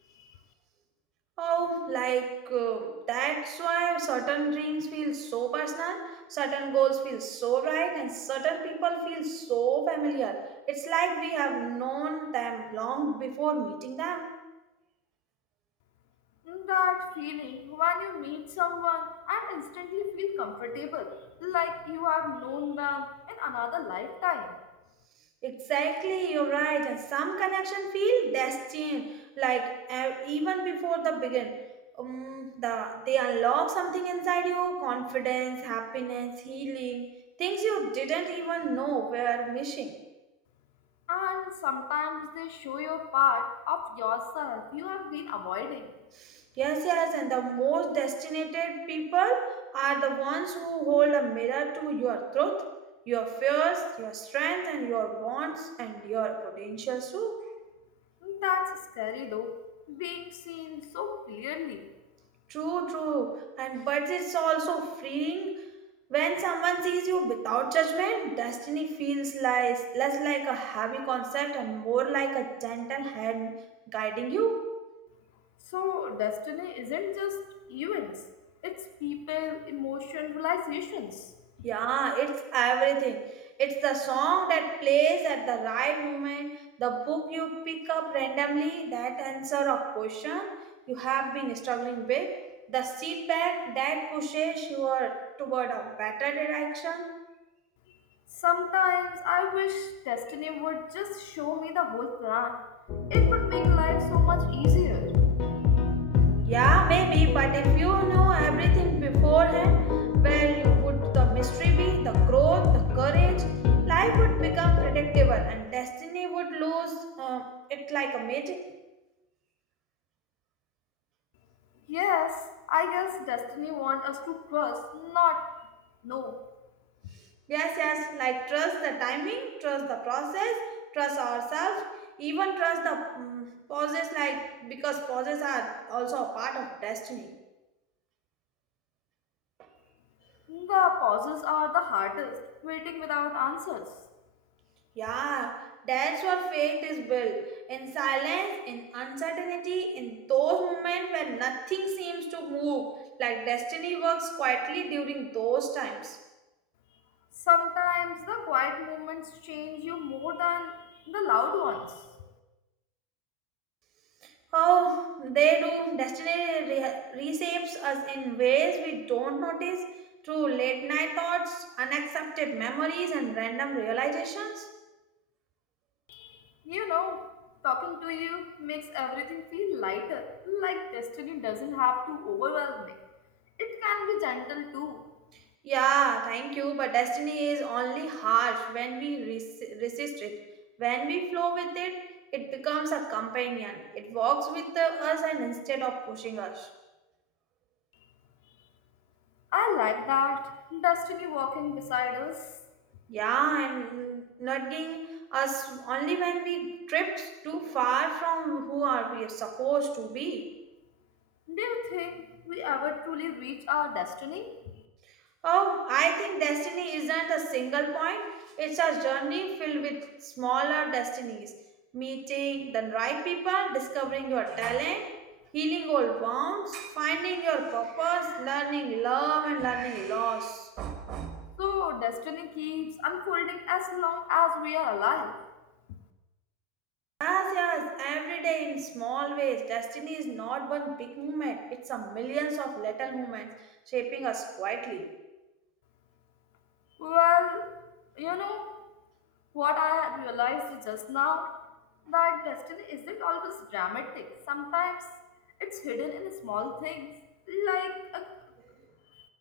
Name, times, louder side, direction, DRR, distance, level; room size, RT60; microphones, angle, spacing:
voice 1, 1.4-14.3 25.4-31.6 32.0-37.1 37.4-40.0 46.1-52.6 53.1-57.4 62.5-65.6 66.1-73.5 73.9-74.7 81.6-90.5 90.9-92.4 92.7-97.1 106.5-113.5 113.9-118.6 127.5-137.3 145.0-156.2 164.5-169.9 170.2-174.7 185.6-190.3 190.8-192.0 192.3-196.7 203.1-210.4 215.4-221.5 221.9-225.1 225.5-231.4 237.2-243.5 243.9-245.1, right 7 dB, 40° right, 6 dB, 4.9 m, -29 dB
voice 2, 16.5-21.1 21.4-24.5 41.1-45.9 58.2-59.5 59.9-61.9 75.7-77.4 77.7-78.1 78.6-81.2 98.4-102.6 103.1-105.1 121.9-125.5 126.0-126.4 140.5-143.9 157.5-162.2 176.1-177.2 177.6-182.9 183.6-185.0 199.5-202.4 211.5-214.5 231.6-235.3 247.0-247.7 248.2-248.7 249.5-251.5 252.1-255.1 255.6-257.1 257.5-258.3, left 10 dB, 75° left, 6 dB, 2.9 m, -30 dB
sound 1, 102.9-115.5, left 6 dB, 50° left, 5.2 m, -24 dB
26.0 x 18.0 x 7.4 m, 1.0 s
supercardioid pair, 140°, 0 cm